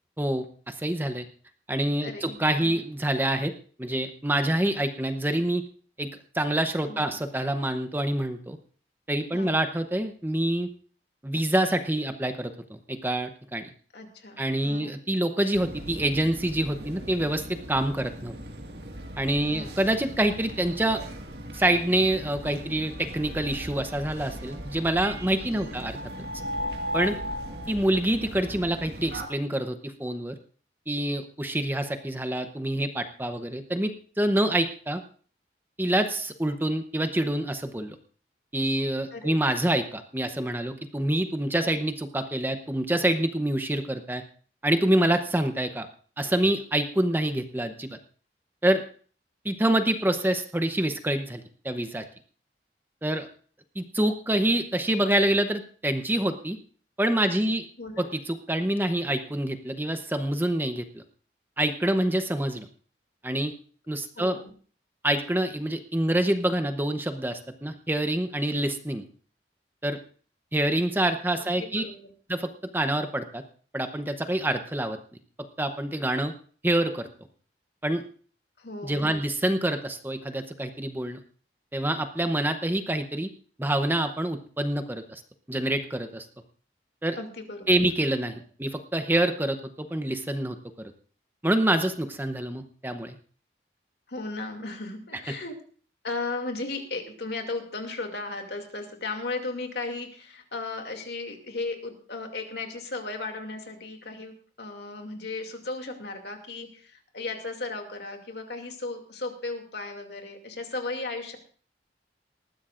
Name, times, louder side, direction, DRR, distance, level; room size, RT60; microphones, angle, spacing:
voice 1, 0.2-1.3 1.7-3.5 3.8-5.6 6.0-6.1 6.3-8.6 9.1-10.7 11.2-13.7 14.4-18.3 19.2-21.0 21.5-26.0 26.9-27.2 27.7-30.4 30.9-35.0 35.8-38.0 38.5-44.2 44.6-45.9 46.2-48.0 48.6-48.8 49.4-52.0 53.0-53.3 53.8-56.6 57.0-57.7 58.0-61.0 61.6-62.7 63.2-63.5 63.9-64.4 65.0-69.0 69.8-70.0 70.5-71.8 72.3-73.4 73.7-75.0 75.6-76.3 76.6-77.1 77.8-78.0 78.8-81.2 81.7-83.3 83.6-85.2 85.5-86.3 87.0-87.2 87.7-90.9 91.4-93.1, right 1 dB, 10° right, 7 dB, 0.8 m, -26 dB
voice 2, 2.0-2.8 6.8-7.2 9.3-9.6 13.9-14.9 19.4-19.8 25.5-25.8 39.1-39.3 57.8-58.1 64.2-64.5 71.4-71.9 78.6-79.1 87.2-87.7 94.1-95.6 96.0-111.4, left 3 dB, 70° left, 4 dB, 2.5 m, -36 dB
sound 1, 15.5-29.3, equal, 65° right, 1.8 m, -38 dB
19.5 x 14.5 x 2.5 m, 0.43 s
head